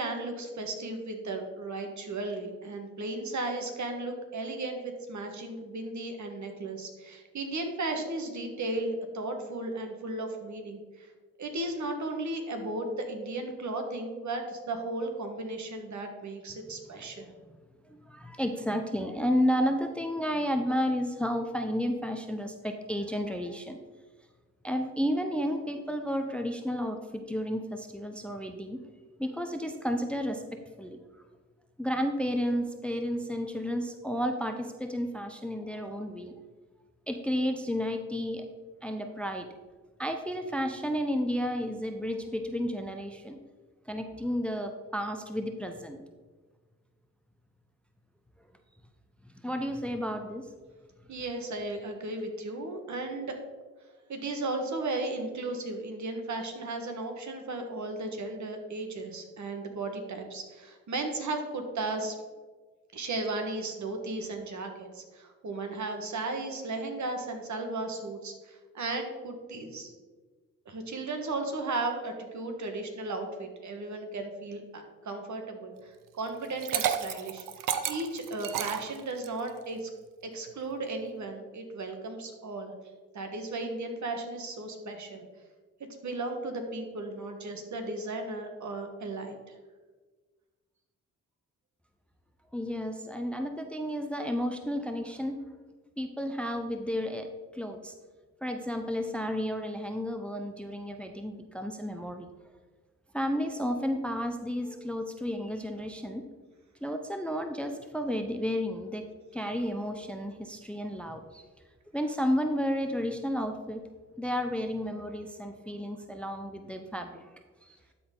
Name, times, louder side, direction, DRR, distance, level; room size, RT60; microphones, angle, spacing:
voice 1, 0.0-11.1 11.4-17.3 51.1-53.4 54.1-62.2 62.9-69.9 70.6-77.4 77.8-79.9 80.2-82.7 83.1-85.2 86.0-89.6, right 2 dB, 55° right, 4 dB, 1.5 m, -35 dB
voice 2, 17.1-17.6 17.9-23.8 24.6-28.8 29.2-30.4 30.8-31.0 31.8-36.4 37.1-38.5 38.8-39.5 40.0-43.4 43.9-46.0 49.4-50.5 92.5-95.4 96.0-97.3 97.5-97.9 98.4-102.3 103.1-106.2 106.8-109.0 109.3-111.4 111.9-113.8 114.2-117.3 117.6-117.7, equal, 5° left, 6 dB, 0.7 m, -32 dB
Liquid, 76.4-79.5, right 9 dB, 75° right, 0.6 m, -32 dB
12.0 x 4.2 x 3.8 m, 1.4 s
cardioid pair, 60°, 34 cm